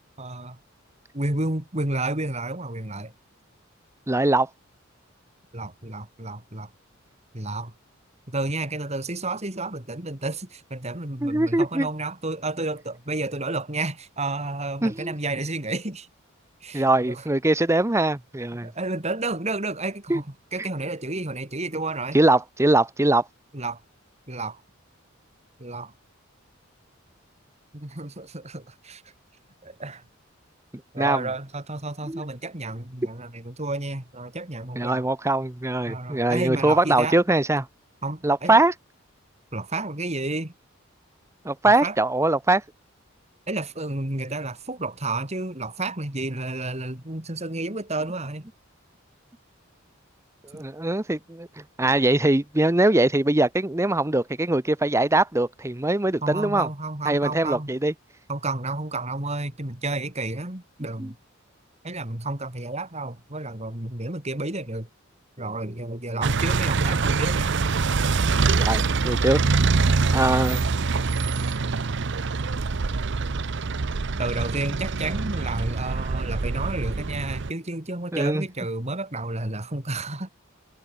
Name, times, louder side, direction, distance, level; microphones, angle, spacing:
voice 1, 0.2-0.6 1.1-3.1 5.5-6.7 7.3-7.7 8.3-16.1 16.6-17.2 18.6-22.2 23.5-23.8 24.3-24.6 25.6-25.9 27.7-29.0 29.6-30.0 30.9-35.1 35.9-37.2 38.0-38.6 39.5-40.5 41.6-42.0 43.5-48.5 50.5-50.6 56.2-57.7 58.3-61.2 61.8-64.9 65.4-67.5 74.2-80.3, right 2 dB, 30° right, 3.3 m, -31 dB
voice 2, 4.1-4.5 11.2-11.9 14.8-15.1 16.7-18.7 20.1-20.2 22.1-23.2 31.0-31.3 32.1-32.2 34.8-37.7 38.2-38.7 41.4-42.6 50.5-51.5 51.8-56.7 57.1-57.9 61.0-61.1 68.5-69.4 70.1-70.6 78.1-78.4, right 2 dB, 15° right, 0.8 m, -22 dB
sound 1, 66.2-77.5, right 4 dB, 60° right, 0.7 m, -24 dB
head